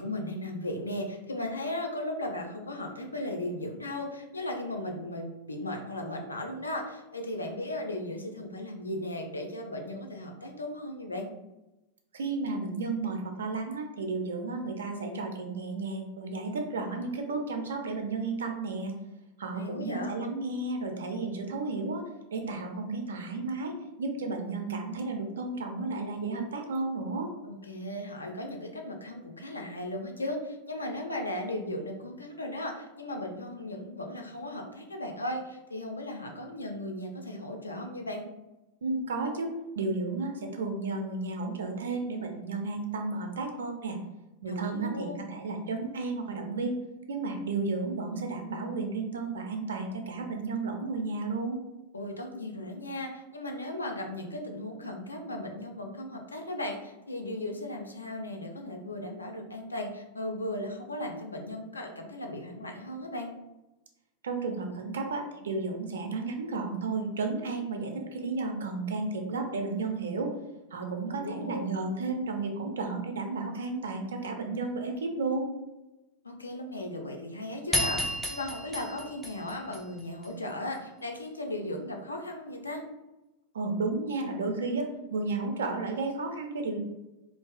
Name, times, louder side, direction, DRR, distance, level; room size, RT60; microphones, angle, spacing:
voice 1, 0.0-11.3 19.5-20.2 27.4-38.2 44.4-45.3 51.9-63.3 71.1-71.8 76.2-82.8, left 1 dB, 80° left, 2 dB, 0.3 m, -36 dB
voice 2, 12.1-18.9 19.4-22.0 22.3-23.7 24.0-27.3 38.8-44.0 44.4-46.8 47.1-51.6 64.2-70.3 70.7-75.5 83.5-86.8, right 3 dB, 65° right, 3 dB, 0.4 m, -33 dB
ding delayed, 77.7-80.3, equal, 5° left, 0.5 m, -32 dB
2.4 x 2.3 x 2.3 m, 0.99 s
figure-of-eight pair, 90°, 0 cm